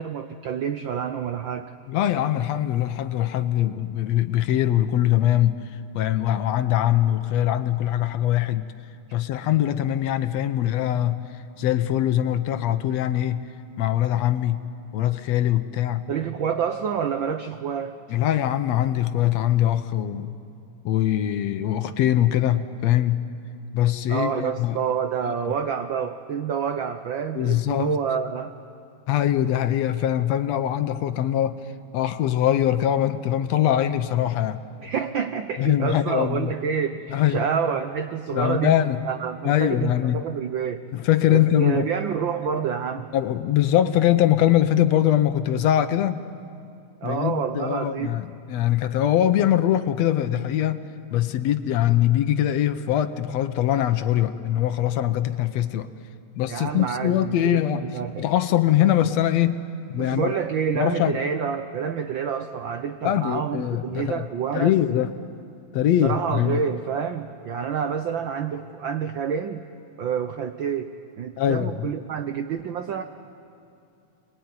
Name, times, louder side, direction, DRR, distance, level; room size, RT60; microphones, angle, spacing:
voice 1, 0.0-1.7 16.1-18.0 24.1-28.5 34.8-38.8 39.0-40.8 41.3-43.1 47.0-48.2 56.5-58.3 60.0-64.8 66.0-69.7 70.0-70.9 71.2-73.0, right 7 dB, 90° right, 8 dB, 1.0 m, -28 dB
voice 2, 1.9-5.6 6.0-8.7 9.1-11.2 11.6-13.4 13.8-14.6 14.9-16.0 18.1-20.3 20.9-23.2 23.7-24.8 27.3-28.0 29.1-31.6 31.9-34.6 35.6-36.5 37.1-37.4 38.3-39.0 39.4-40.2 40.9-41.9 43.1-46.2 47.0-50.8 51.1-55.9 56.4-57.9 58.2-60.4 60.7-61.2 63.0-64.3 64.5-65.1 65.7-66.6 71.4-71.9, left 12 dB, 70° left, 11 dB, 1.9 m, -22 dB
29.0 x 21.5 x 9.7 m, 2.5 s
omnidirectional pair, 3.3 m